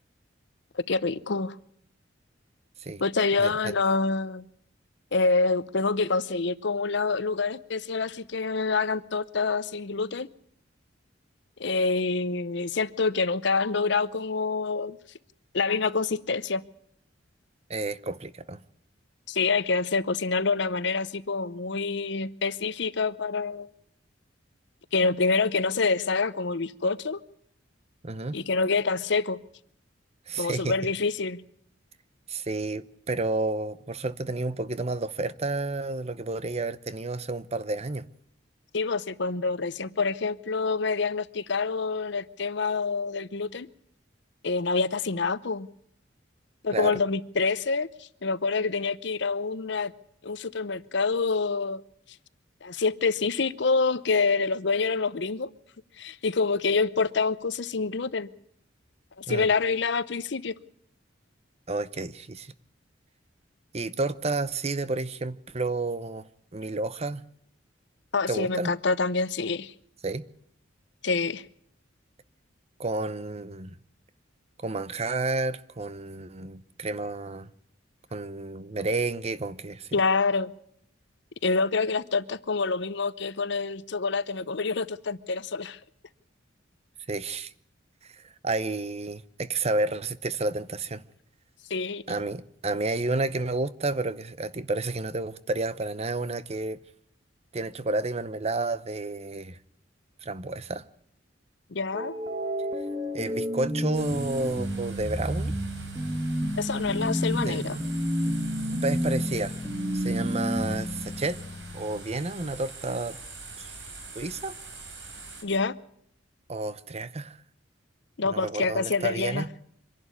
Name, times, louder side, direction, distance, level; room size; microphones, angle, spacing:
voice 1, 0.7-1.6 3.0-4.4 5.1-10.3 11.6-15.0 15.5-16.6 19.3-23.7 24.9-27.2 28.3-29.4 30.4-31.4 38.7-43.7 44.4-45.7 46.6-47.9 48.2-49.9 50.2-51.8 52.6-55.5 56.0-58.3 59.2-60.5 68.1-69.7 71.0-71.4 79.9-80.5 81.4-85.8 91.7-92.0 101.7-102.1 106.6-107.8 115.4-115.8 118.2-119.4, left 4 dB, 65° left, 0.8 m, -26 dB
voice 2, 3.4-3.7 17.7-18.6 28.0-28.4 30.3-30.7 32.3-38.1 46.7-47.0 59.3-59.5 61.7-62.5 63.7-67.2 68.3-68.7 70.0-70.2 72.8-73.8 74.6-77.5 78.1-80.0 87.1-87.5 88.1-91.0 92.1-96.8 97.5-99.6 100.2-100.8 103.1-105.5 107.4-107.9 108.8-109.6 109.9-111.4 111.7-113.2 113.6-113.8 114.1-114.6 116.5-117.4 118.2-119.5, right 2 dB, 35° right, 0.8 m, -31 dB
sound 1, 101.9-112.1, equal, 20° right, 2.1 m, -30 dB
sound 2, 103.9-115.4, right 3 dB, 70° right, 5.5 m, -44 dB
25.0 x 11.5 x 9.7 m
head